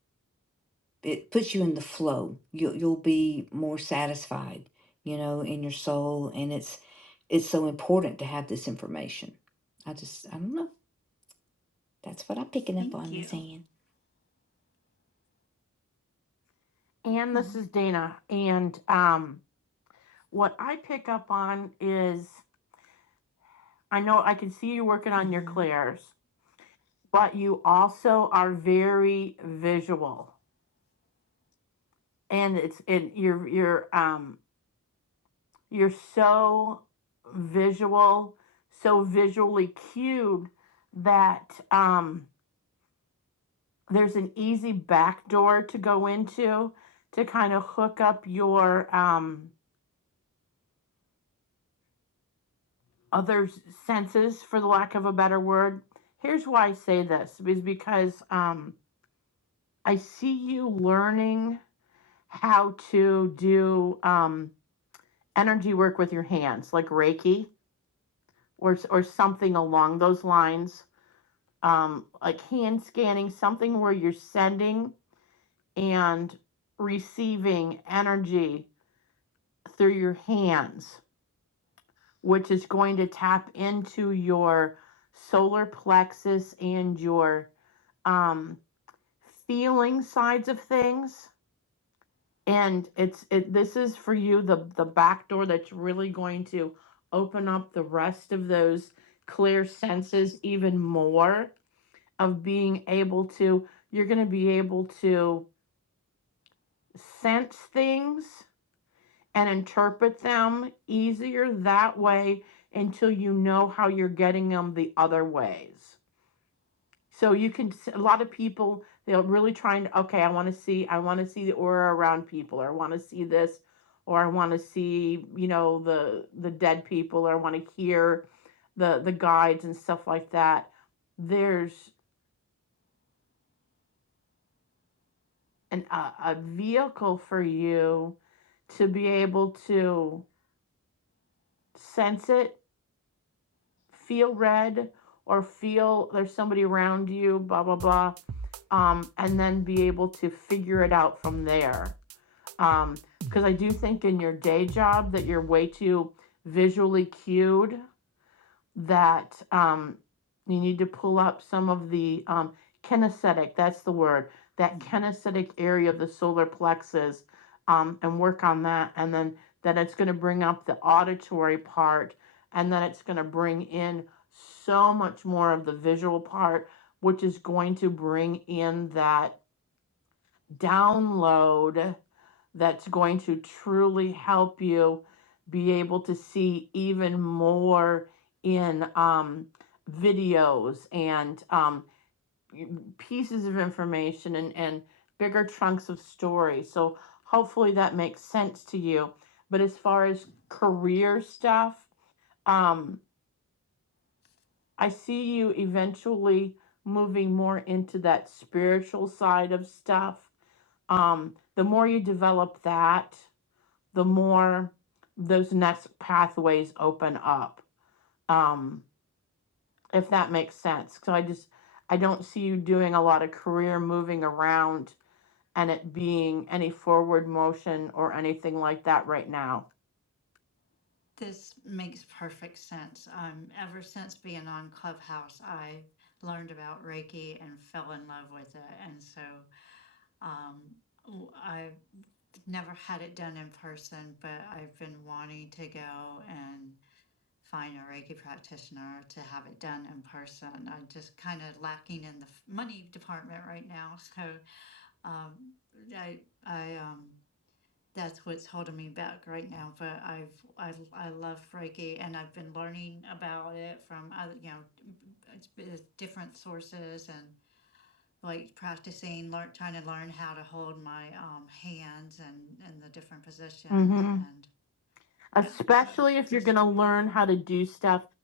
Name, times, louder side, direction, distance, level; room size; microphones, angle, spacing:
voice 1, 1.0-4.6 5.1-9.3 9.9-10.7 12.0-13.6, equal, 5° left, 0.5 m, -30 dB
voice 2, 12.8-13.4 17.3-17.6 25.2-25.7 100.1-100.2 164.7-165.0 231.2-240.8 241.0-242.1 242.3-247.0 247.4-257.2 257.9-274.5 275.4-275.6 275.9-276.0 276.3-276.5, left 4 dB, 45° left, 1.7 m, -43 dB
voice 3, 17.0-19.4 20.3-22.3 23.9-26.0 27.1-30.3 32.3-34.3 35.7-36.8 37.3-38.3 38.8-40.5 41.0-42.2 43.9-46.7 47.1-49.5 53.1-53.6 53.9-55.8 56.2-58.7 59.8-61.6 62.3-64.5 65.4-67.5 68.6-70.8 71.6-74.9 75.8-76.4 76.8-78.6 79.8-81.0 82.2-84.7 85.2-87.4 88.0-88.6 89.5-91.3 92.5-96.7 97.1-98.9 99.3-101.5 102.2-103.7 103.9-105.4 107.0-108.4 109.3-115.9 117.1-118.8 119.1-123.5 124.1-128.2 128.8-130.6 131.2-131.9 135.7-138.1 138.7-140.2 141.7-142.5 144.1-144.9 145.3-148.1 148.7-151.9 152.6-153.0 153.3-156.1 156.5-157.9 158.8-160.0 160.5-162.5 162.8-167.2 167.7-169.3 169.6-172.1 172.5-174.0 174.4-176.8 177.0-179.3 180.6-182.0 182.5-185.0 185.5-188.0 188.4-189.4 189.9-191.8 192.5-194.8 195.2-199.1 199.5-200.2 200.5-201.7 202.5-203.0 204.8-206.5 206.9-210.2 210.9-211.3 211.6-213.2 213.9-214.7 215.2-217.5 218.3-218.8 219.9-221.4 221.9-224.9 225.6-229.6 273.7-274.2 275.3-278.0, left 7 dB, 80° left, 0.4 m, -25 dB
sound 1, 147.8-150.2 150.5-152.1 152.5-155.7, right 4 dB, 70° right, 0.5 m, -37 dB
12.0 x 6.6 x 2.8 m
head